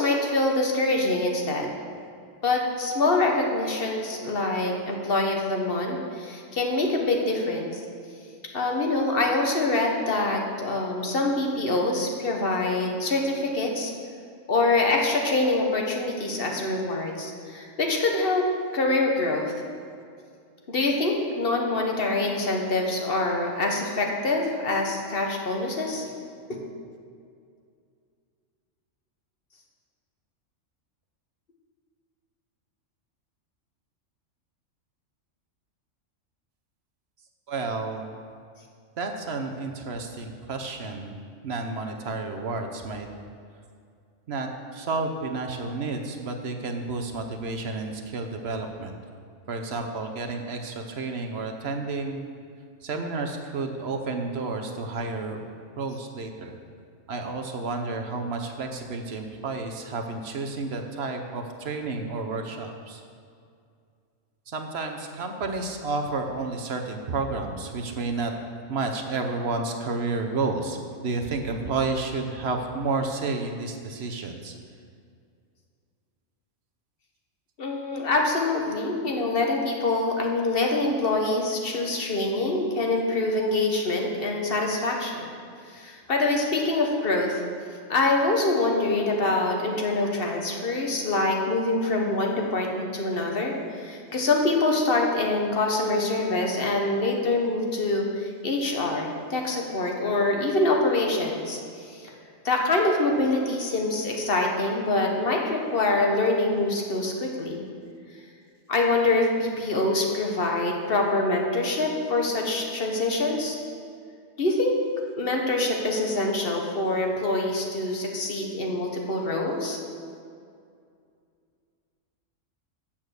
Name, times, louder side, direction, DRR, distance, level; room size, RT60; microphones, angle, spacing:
voice 1, 0.0-1.7 2.4-7.8 8.5-13.9 14.5-18.4 18.7-19.5 20.7-26.1 26.5-26.6 77.6-85.3 85.7-87.4 87.9-102.1 102.4-107.6 108.7-113.6 114.4-114.8 115.2-119.8, left 2 dB, 50° left, 1 dB, 1.4 m, -25 dB
voice 2, 37.5-38.1 39.0-41.2 41.4-43.1 44.3-48.9 49.5-52.3 52.8-55.4 55.8-56.5 57.1-63.0 64.5-68.3 68.7-74.5, right 3 dB, 60° right, 4 dB, 1.0 m, -31 dB
8.7 x 7.3 x 6.4 m, 2.3 s
omnidirectional pair, 1.3 m